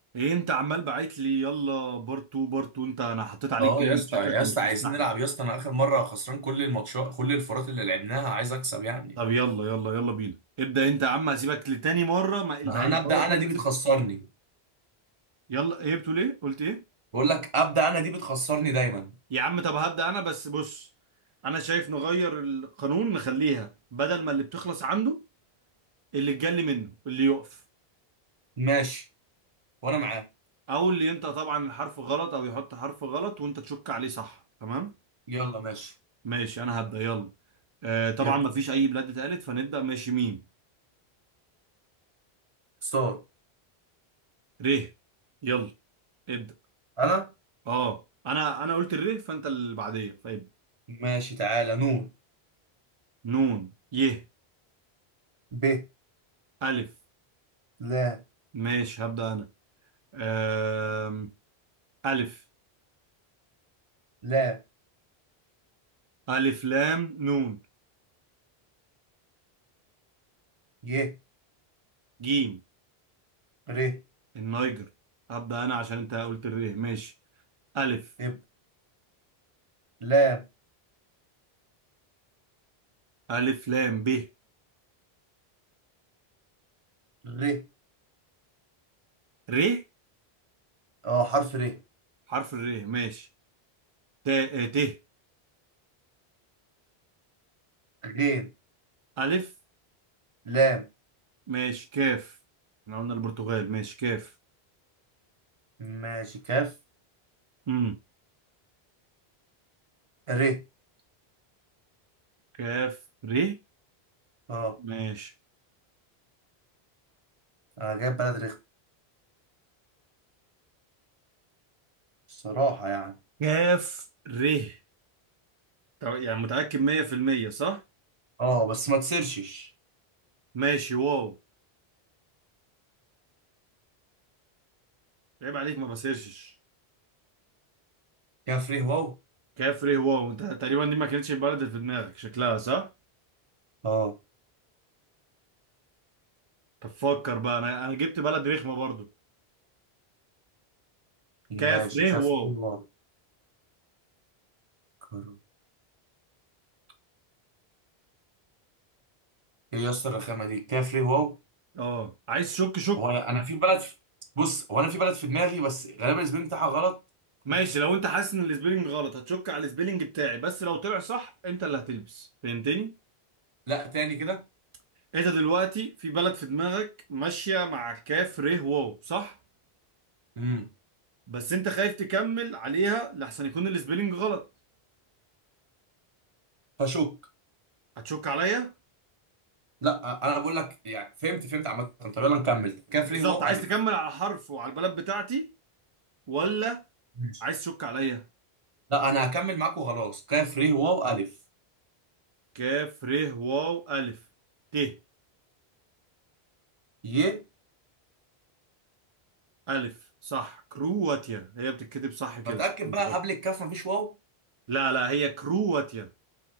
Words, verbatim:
ايه انت عمال باعت لي يلا بارت اتنين بارت اتنين؟ انت انا حطيت عليك اه يا جامد، اسطى شكلك يا مش اسطى عايزين مستحمل. نلعب يا اسطى. انا اخر مره خسران كل الماتشات، كل الفرات اللي لعبناها، عايز اكسب يعني. طب يلا يلا يلا بينا، ابدأ انت يا عم، هسيبك لتاني مرة، ما ما انا المرة ابدا، انا اللي دي فاتت. بتخسرني. يلا، ايه بتقول؟ ايه قلت؟ ايه بقول لك ابدا، انا دي بتخسرني دايما. يا عم؟ طب هبدأ انا، بس بص، انا شايف نغير القانون، نخليها بدل ما اللي بتخلص عنده اللي اتجلي منه اللي يقف، ماشي، وانا معاك. او اللي انت طبعا الحرف غلط او يحط حرف غلط وانت تشك عليه صح. تمام. يلا ماشي. ماشي انا هبدأ، يلا. آه طبعا يلا. ما فيش اي بلاد اتقالت، فنبدأ. ماشي، ميم. صاد. ر. يلا ابدأ. انا. اه انا انا قلت الر، فانت اللي بعديه فابدأ. ماشي تعالى. نور. نون. ي. ب. الف. لا. ماشي هبدأ انا. آم... الف. لا. الف لام نون. ي. جيم. ر. النيجر. هبدأ انا عشان انت قلت الر. ماشي. الف. اب. لا. الف لام ب. ر. ر. اه حرف ر. حرف الر. ماشي. ت. آه، ت. غين. الف. لام. ماشي. كاف. احنا قلنا البرتغال. ماشي كاف. ماشي كاف. امم ر. كاف ر. اه ماشي. انا جايب بلد رخم الصراحة يعني. كاف ر. طب يعني متأكد مية في المية صح؟ اه بس ما تسيرشش. ماشي. واو. عيب عليك، ما بسيرشش. كاف ر واو. كاف ر واو. انت تقريبا دي ما كانتش البلد اللي في دماغك شكلها، صح؟ اه طب فكر بقى، انا انا جبت بلد رخمة برضو. كاف ر ماشي كاف ر واو. واو. كرو. ايه يا اسطى الرخامة دي؟ كاف ر واو. اه عايز شك هو شك. انا أنا في بلد في... بص، هو انا في بلد في دماغي بس غالبا الاسبرينج بتاعها غلط. ماشي، لو انت حاسس ان السبيلنج غلط هتشك على السبيلنج بتاعي، بس لو طلع صح انت اللي هتلبس. فهمتني؟ لا تاني كده. انت دلوقتي في بلد في دماغك ماشية مع كاف ر واو، صح؟ امم بس انت خايف تكمل عليها لحسن يكون السبيلنج غلط. فشك. هتشك عليا؟ لا انا بقول لك يعني، فهمت فهمت عامة. طب يلا نكمل. كاف ر بالظبط. واو عايز الف. تكمل على حرف وعلى البلد بتاعتي، ولا ماشي. عايز تشك عليا؟ لا انا هكمل معاك وخلاص. كاف ر واو الف. كاف ر واو الف. ت. ي. الف. صح. كرواتيا، هي بتتكتب صح كده. متأكد بقى قبل الكاف مفيش واو؟ لا لا، هي كرواتيا.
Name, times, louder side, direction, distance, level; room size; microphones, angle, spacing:
voice 1, 0.1-4.5 4.8-5.0 9.2-13.5 15.5-16.8 19.3-20.9 21.4-25.2 26.1-27.5 30.7-34.9 36.2-37.3 37.8-40.4 44.6-44.9 45.4-45.7 46.3-46.5 47.7-50.5 53.2-54.2 56.6-56.9 58.5-59.5 60.1-61.3 62.0-62.4 66.3-67.6 72.2-72.6 74.4-74.9 75.3-77.1 77.7-78.1 83.3-84.3 89.5-89.8 92.3-93.3 94.2-95.0 99.2-99.5 101.5-102.3 102.9-104.3 107.7-108.0 112.6-113.0 113.2-113.6 114.8-115.3 123.4-124.8 126.0-127.8 130.5-131.4 135.4-136.5 139.6-142.9 146.8-149.1 151.6-152.5 161.7-163.0 167.5-172.9 175.1-179.4 181.3-184.5 188.0-188.7 193.1-195.5 196.3-196.8 197.4-198.2 202.5-204.2 204.7-205.0 209.7-210.0 210.2-213.2 214.7-216.1, right 5 dB, 55° right, 0.3 m, -28 dB
voice 2, 3.6-9.2 12.6-14.2 17.1-19.1 28.6-29.0 29.8-30.3 35.3-35.9 38.2-38.4 42.8-43.2 47.0-47.3 50.9-52.1 55.5-55.8 57.8-58.2 64.2-64.6 70.8-71.2 73.7-74.0 78.2-78.3 80.0-80.4 87.2-87.6 91.0-91.8 98.0-98.5 100.5-100.9 105.8-106.7 110.3-110.6 114.5-114.8 117.8-118.6 122.4-123.1 128.4-129.7 138.5-139.1 143.8-144.1 151.5-152.8 155.1-155.4 159.7-161.4 163.0-163.9 164.4-167.0 173.7-174.4 180.4-180.7 186.8-187.2 189.8-193.6 197.2-197.4 198.9-201.3 207.0-207.4 212.5-214.1, right 3 dB, 35° right, 0.7 m, -27 dB
3.6 x 2.5 x 4.5 m
omnidirectional pair, 1.1 m